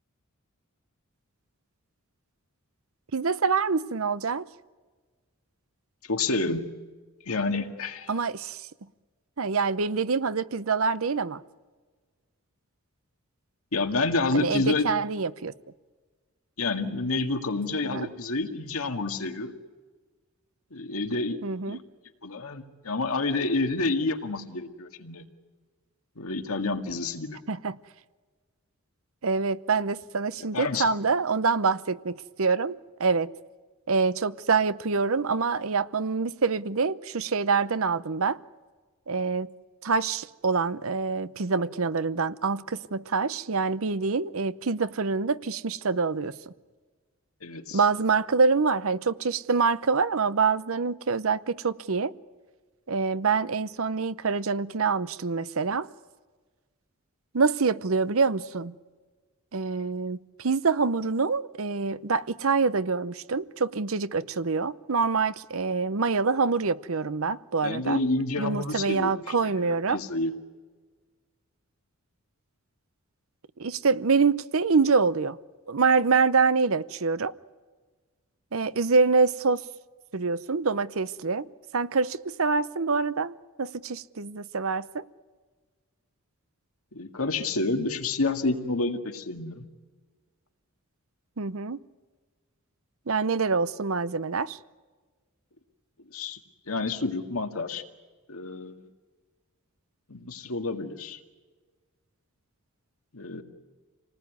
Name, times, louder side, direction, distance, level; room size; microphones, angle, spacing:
voice 1, 3.1-4.5 8.1-8.7 9.4-11.4 14.3-15.5 17.8-18.1 21.4-21.8 27.5-27.8 29.2-33.3 33.9-38.4 39.1-39.5 39.8-46.3 47.7-52.1 52.9-55.9 57.3-58.7 59.5-68.0 68.4-70.0 73.6-75.4 75.7-77.3 78.5-79.6 80.1-85.0 91.4-91.8 93.1-94.6, right 4 dB, 70° right, 0.8 m, -26 dB
voice 2, 6.0-6.7 7.3-8.1 13.7-14.9 16.6-19.5 20.7-21.4 21.7-21.8 22.2-25.3 26.2-27.4 30.5-30.9 47.4-47.8 67.6-70.3 86.9-89.7 96.1-96.4 96.7-97.8 98.3-98.9 100.1-101.2 103.1-103.4, left 3 dB, 85° left, 2.0 m, -29 dB
27.5 x 19.5 x 9.5 m
head